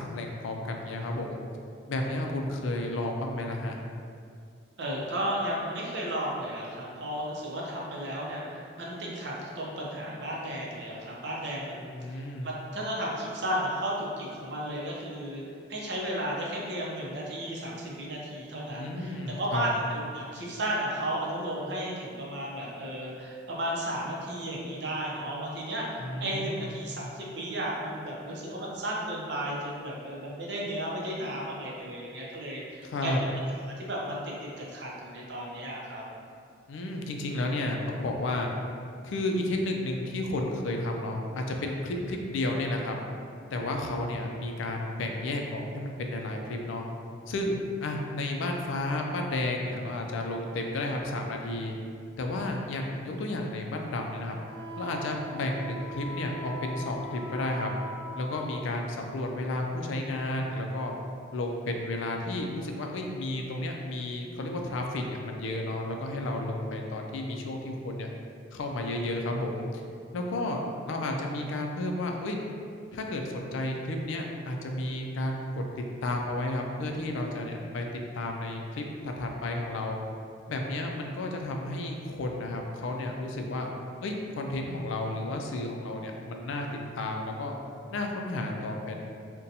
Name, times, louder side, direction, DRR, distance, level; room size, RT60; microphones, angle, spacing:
voice 1, 0.0-1.4 1.9-3.8 11.9-12.5 18.7-19.7 26.0-26.7 32.8-33.2 36.7-38.5 39.0-43.0 43.5-46.8 47.3-51.8 52.2-54.4 54.8-57.7 58.1-60.9 61.3-68.1 68.5-69.8 70.1-70.6 70.9-72.4 72.9-77.9 78.2-80.0 80.5-83.7 84.0-86.7 87.0-87.5 87.9-89.0, left 2 dB, 75° left, 2 dB, 0.4 m, -32 dB
voice 2, 4.8-15.4 15.7-33.1 33.8-36.0, right 1 dB, 55° right, -4 dB, 0.6 m, -34 dB
Wind instrument woodwind instrument, 54.4-58.6, right 1 dB, 5° left, 0.8 m, -40 dB
3.9 x 2.2 x 2.6 m, 2.3 s
head